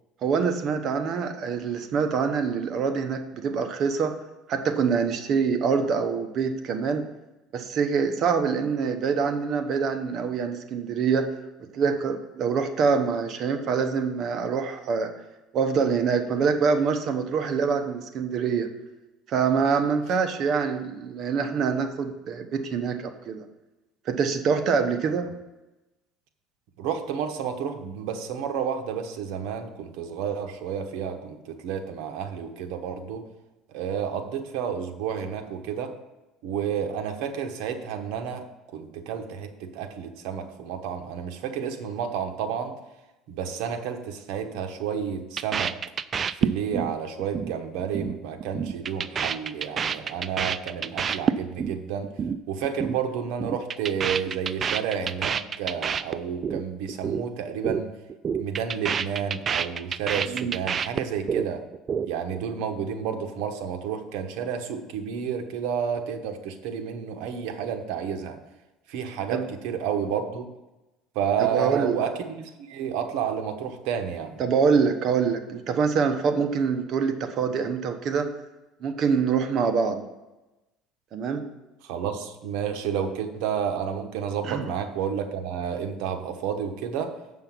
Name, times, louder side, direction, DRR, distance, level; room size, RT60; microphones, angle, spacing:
voice 1, 0.2-4.1 4.5-7.0 7.5-11.3 11.7-15.1 15.5-18.7 19.3-23.0 23.2-23.4 24.1-25.3 60.3-60.6 69.3-69.4 71.5-72.0 74.4-78.3 78.8-80.0 81.1-81.4 84.4-84.7, right 6 dB, 50° right, 7 dB, 1.0 m, -25 dB
voice 2, 26.8-33.2 33.7-35.9 36.4-38.4 38.7-42.8 43.3-45.7 46.4-52.1 52.5-57.9 58.3-61.6 62.0-68.4 68.9-70.5 71.1-74.4 81.8-87.1, right 7 dB, 80° right, 6 dB, 1.1 m, -30 dB
sound 1, 45.4-46.9 47.2-47.5 47.8-48.1 48.4-51.8 52.0-52.4 52.6-53.0 53.2-56.6 56.9-57.2 57.5-57.8 58.1-61.5 61.7-62.4, right 7 dB, 35° right, 0.3 m, -28 dB
8.0 x 5.6 x 6.0 m, 1.0 s
cardioid pair, 130°, 0 cm